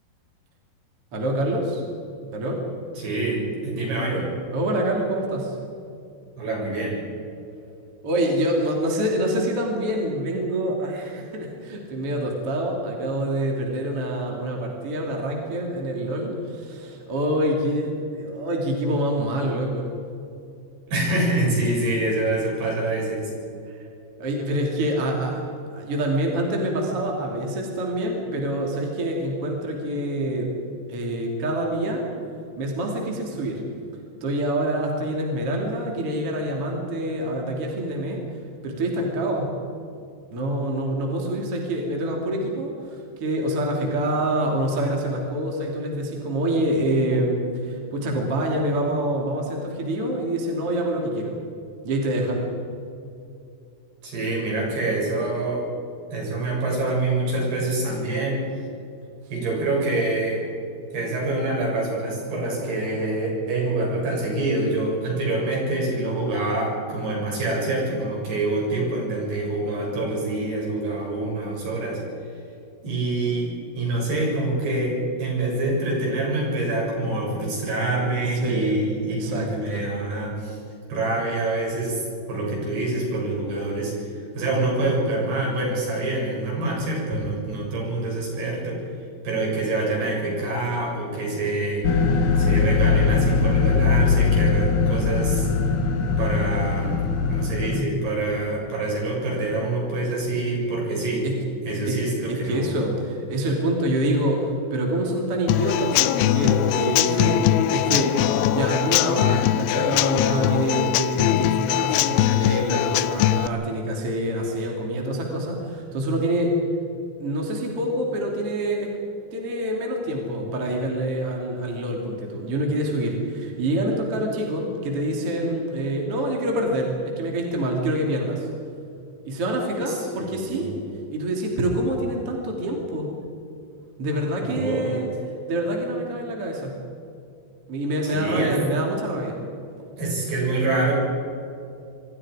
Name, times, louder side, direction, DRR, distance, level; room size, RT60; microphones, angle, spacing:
voice 1, 1.1-1.8 2.3-2.6 4.5-5.6 8.0-19.9 23.7-23.8 24.2-25.4 25.7-30.5 30.9-32.0 32.6-33.6 34.2-38.2 38.6-39.5 40.3-51.4 51.8-52.4 78.3-78.8 79.1-79.8 97.8-97.9 101.2-101.3 101.7-102.0 102.4-107.4 107.7-116.5 117.2-118.9 119.3-128.5 129.2-130.7 131.1-133.1 134.0-135.1 135.5-136.7 137.7-139.4, right 1 dB, 35° right, 0 dB, 3.1 m, -26 dB
voice 2, 3.0-4.3 6.4-7.0 20.9-23.3 54.0-55.7 56.1-58.4 59.3-60.5 60.9-72.0 72.8-80.6 80.9-88.8 89.2-91.9 92.4-95.5 96.2-97.0 97.3-101.3 101.6-102.7 107.1-107.5 129.9-130.8 134.4-135.1 138.0-138.6 140.0-140.9, right 2 dB, 55° right, -2 dB, 9.1 m, -26 dB
sound 1, 91.8-97.8, left 5 dB, 55° left, 2.7 m, -21 dB
Human voice / Acoustic guitar / Drum, 105.5-113.5, left 12 dB, 80° left, 3.0 m, -21 dB
27.5 x 24.0 x 5.1 m, 2.6 s
omnidirectional pair, 5.7 m